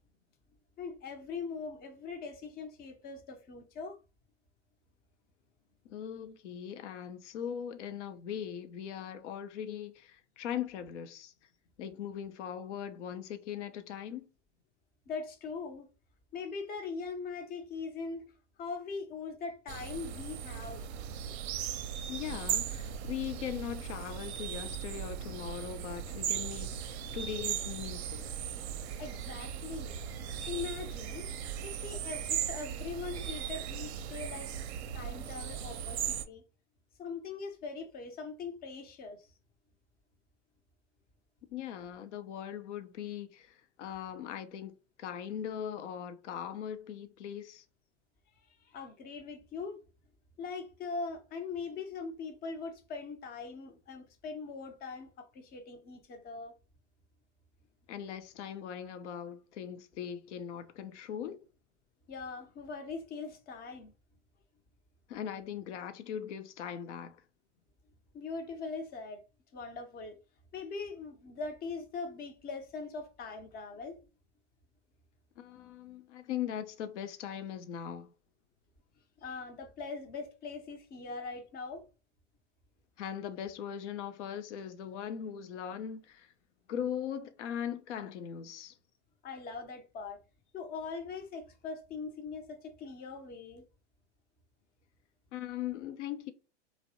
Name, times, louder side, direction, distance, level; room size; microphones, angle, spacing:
voice 1, 0.8-4.0 15.1-15.9 16.3-18.3 18.6-20.8 29.0-30.0 30.5-31.3 31.6-34.5 34.9-36.4 37.0-39.3 48.6-49.8 50.4-56.5 62.1-63.9 68.1-69.2 69.5-70.2 70.5-74.0 79.2-81.8 89.2-90.2 90.5-93.7, left 4 dB, 25° left, 0.5 m, -41 dB
voice 2, 5.9-11.3 11.8-14.2 22.1-28.3 41.5-44.7 45.0-47.6 57.9-61.4 65.1-67.2 75.4-78.1 83.0-86.3 86.7-88.8 95.3-96.3, left 9 dB, 70° left, 0.6 m, -40 dB
sound 1, 19.7-36.2, right 8 dB, 60° right, 0.5 m, -38 dB
2.5 x 2.0 x 2.7 m
hypercardioid pair, 105°, 37 cm